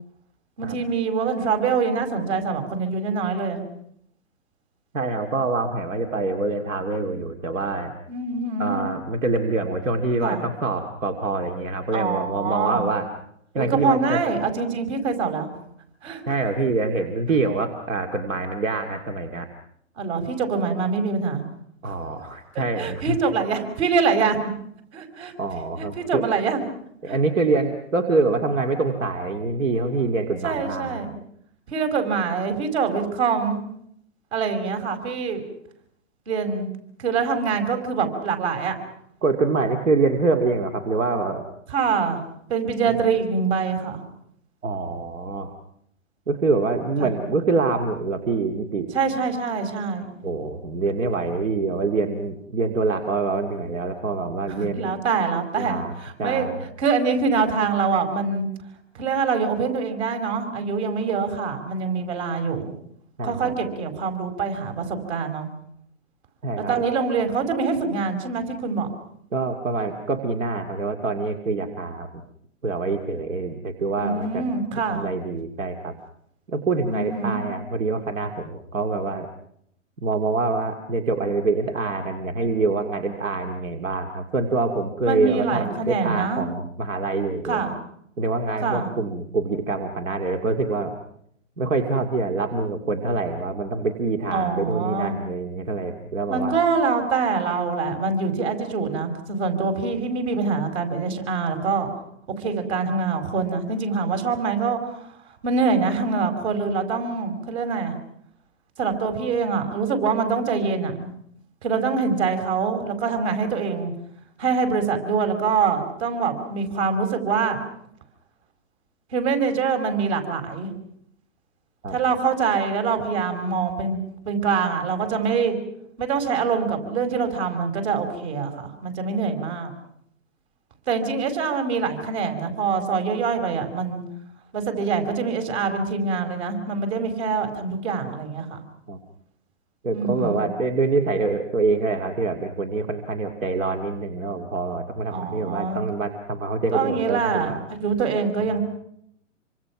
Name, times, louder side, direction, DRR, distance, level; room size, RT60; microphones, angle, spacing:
voice 1, 0.6-3.6 8.1-8.8 10.2-10.4 11.9-12.9 13.5-15.5 16.0-16.2 20.0-21.4 21.8-21.9 22.8-24.4 24.9-25.3 25.8-26.6 27.1-27.2 30.4-31.2 31.7-33.6 34.3-35.4 36.3-36.7 37.0-38.8 41.7-42.2 42.5-44.0 47.0-47.1 48.9-50.1 54.7-56.5 56.8-58.5 58.9-62.7 63.2-65.5 66.6-68.9 74.0-75.1 76.9-77.4 85.0-86.4 87.5-87.7 88.6-88.9 94.3-95.2 96.3-101.9 102.4-105.0 105.4-107.9 108.8-111.1 111.6-113.9 114.4-117.6 119.1-120.7 121.9-124.0 124.2-125.5 126.0-129.7 130.9-134.0 134.5-138.6 139.9-140.4 145.1-145.8 146.7-148.6, right 5 dB, 55° right, 7 dB, 5.1 m, -24 dB
voice 2, 4.9-8.0 8.6-13.1 13.5-14.2 16.3-19.5 21.8-23.2 25.4-26.2 27.0-31.0 39.2-41.4 44.6-45.5 46.3-48.9 50.2-54.9 55.6-55.9 56.2-56.6 63.2-63.5 66.4-66.8 69.3-72.1 72.6-74.4 74.8-75.9 76.5-79.3 80.0-87.6 88.2-90.9 91.6-96.6 121.8-122.0 138.9-139.0 139.8-147.6 148.5-148.6, right 3 dB, 80° right, 5 dB, 2.6 m, -25 dB
26.5 x 25.0 x 6.0 m, 0.71 s
hypercardioid pair, 135°, 39 cm